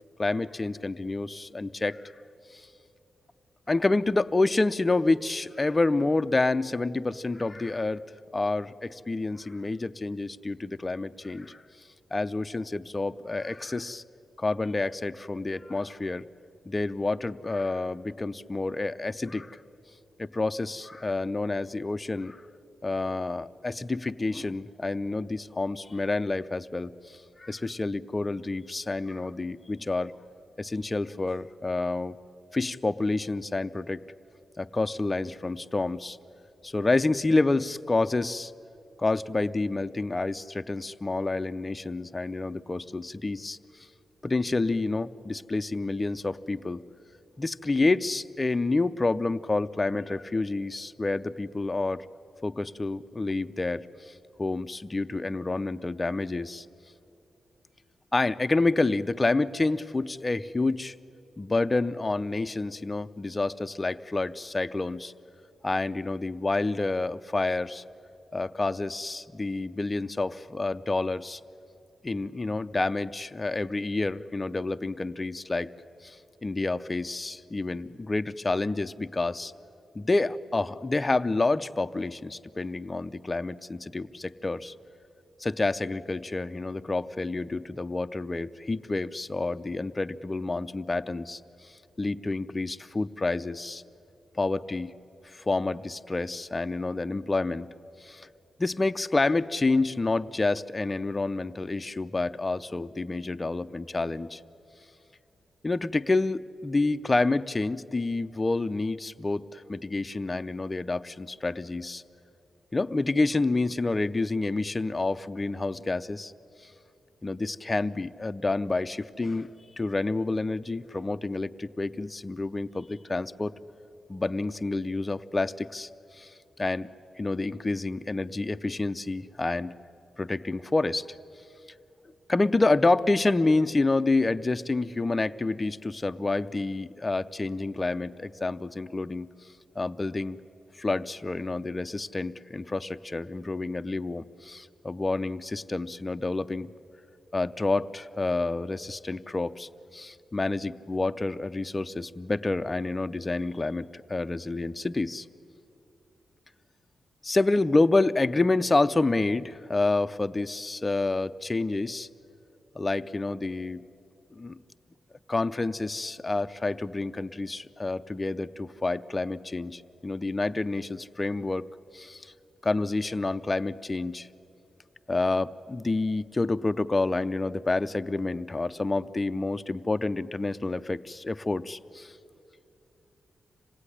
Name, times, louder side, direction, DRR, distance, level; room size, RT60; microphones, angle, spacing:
voice 1, 0.2-2.0 2.5-2.7 3.7-8.1 8.3-11.6 12.1-14.0 14.4-16.2 16.7-19.6 20.2-22.4 22.8-30.2 30.6-32.2 32.5-34.0 34.6-36.2 36.6-38.5 39.0-43.6 44.2-46.8 47.4-52.0 52.4-54.1 54.4-56.6 58.1-60.9 61.4-65.1 65.6-67.8 68.3-71.4 72.0-75.7 76.0-76.2 76.4-79.5 79.9-84.7 85.4-91.4 92.0-93.8 94.3-94.9 95.2-97.7 98.0-98.3 98.6-104.4 105.6-112.0 112.7-116.3 117.2-119.5 119.8-123.5 124.1-125.9 126.2-126.3 126.6-126.9 127.2-129.7 130.2-131.1 132.3-139.3 139.8-140.4 140.8-146.7 147.3-155.3 157.2-162.1 162.8-163.8 164.3-164.6 165.3-171.7 171.9-172.3 172.6-174.3 175.1-182.1, left 3 dB, 20° left, 11 dB, 0.5 m, -28 dB
26.5 x 18.5 x 9.9 m, 2.8 s
wide cardioid pair, 150°, 0 cm